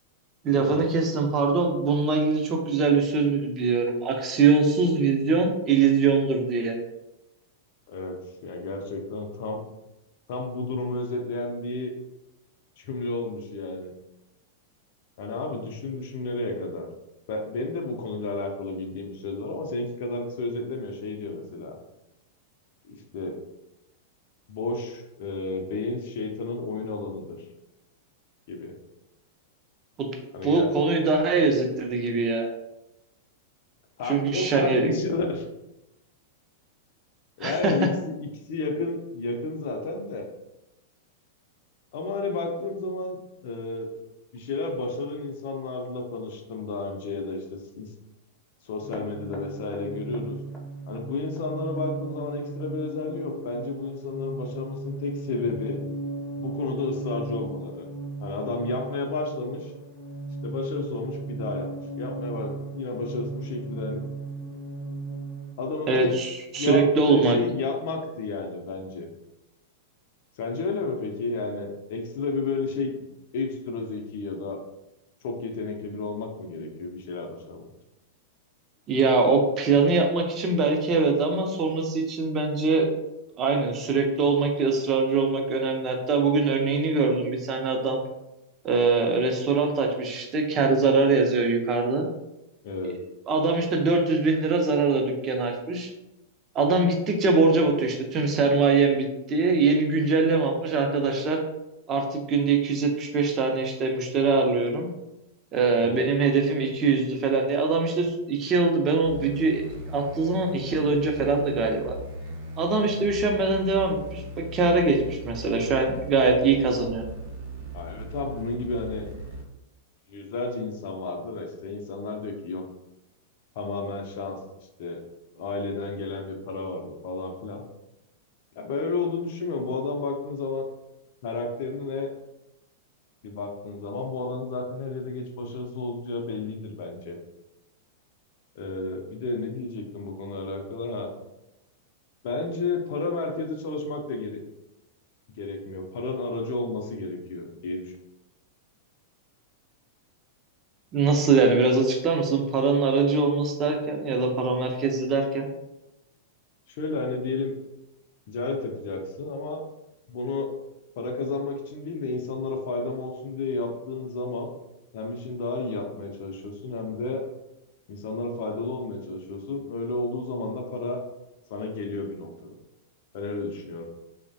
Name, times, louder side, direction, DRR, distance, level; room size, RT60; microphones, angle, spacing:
voice 1, 0.4-6.8 30.0-30.1 30.4-32.5 34.0-34.9 37.4-37.7 65.9-67.4 78.9-82.9 83.4-88.0 88.6-92.1 93.3-95.9 96.5-101.4 101.9-104.9 105.5-112.0 112.6-114.2 114.5-117.0 150.9-155.5, right 4 dB, 35° right, 2 dB, 0.5 m, -23 dB
voice 2, 8.4-9.6 10.3-11.9 12.8-13.9 15.2-16.9 17.3-21.8 22.9-23.4 24.5-27.4 28.5-28.7 30.3-30.7 34.0-35.4 37.4-40.3 41.9-43.9 44.3-47.9 48.6-50.4 50.9-55.8 56.4-57.9 58.2-59.7 60.4-61.7 62.0-64.0 65.6-66.1 66.6-69.1 70.4-73.0 73.3-74.6 75.2-77.7 92.6-93.0 105.8-106.0 117.7-119.1 120.1-122.7 123.6-124.4 124.8-125.0 125.3-127.6 128.6-130.7 131.2-132.1 133.2-137.2 138.6-141.1 142.2-144.4 145.4-147.9 156.7-157.5 158.3-159.6 160.1-160.5 161.0-164.5 164.9-167.2 167.9-171.0 171.5-172.6 173.1-173.8, left 3 dB, 60° left, 4 dB, 0.5 m, -31 dB
sound 1, 48.8-65.5, right 3 dB, 5° left, 0.6 m, -36 dB
sound 2, 109.0-119.4, right 1 dB, 65° right, 0.7 m, -38 dB
3.0 x 2.1 x 2.6 m, 0.93 s
hypercardioid pair, 100°, 0 cm